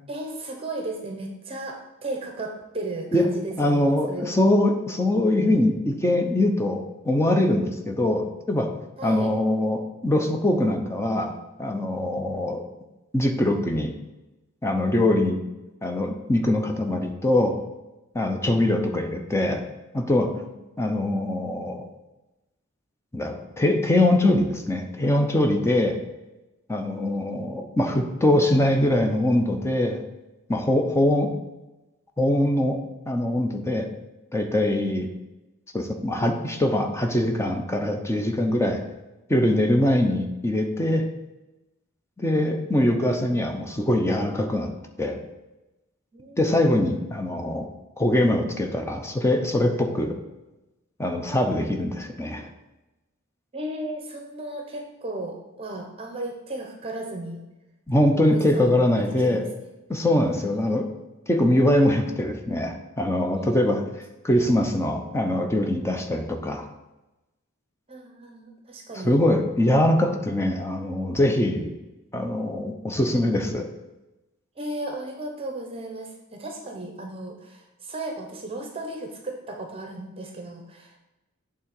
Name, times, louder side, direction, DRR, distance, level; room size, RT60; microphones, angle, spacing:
voice 1, 0.1-4.4 9.0-9.4 20.4-20.6 46.1-46.7 53.5-57.4 58.0-59.4 60.3-60.8 63.3-63.6 67.9-69.1 74.6-81.0, right 2 dB, 25° right, 2 dB, 0.8 m, -35 dB
voice 2, 3.6-8.7 9.0-11.3 11.6-12.6 13.1-13.9 14.6-15.4 15.8-17.6 18.1-19.6 19.9-20.3 20.8-21.9 23.1-26.0 26.7-30.0 30.5-31.3 32.2-32.8 33.1-33.9 34.3-35.1 35.7-38.8 39.3-41.1 42.2-44.7 45.0-45.2 46.4-47.7 48.0-50.2 51.0-52.5 57.9-59.4 59.9-60.9 61.3-63.8 64.2-66.6 69.0-71.7 72.1-73.7, left 1 dB, 10° left, 4 dB, 0.7 m, -22 dB
8.6 x 3.7 x 6.5 m, 1.0 s
head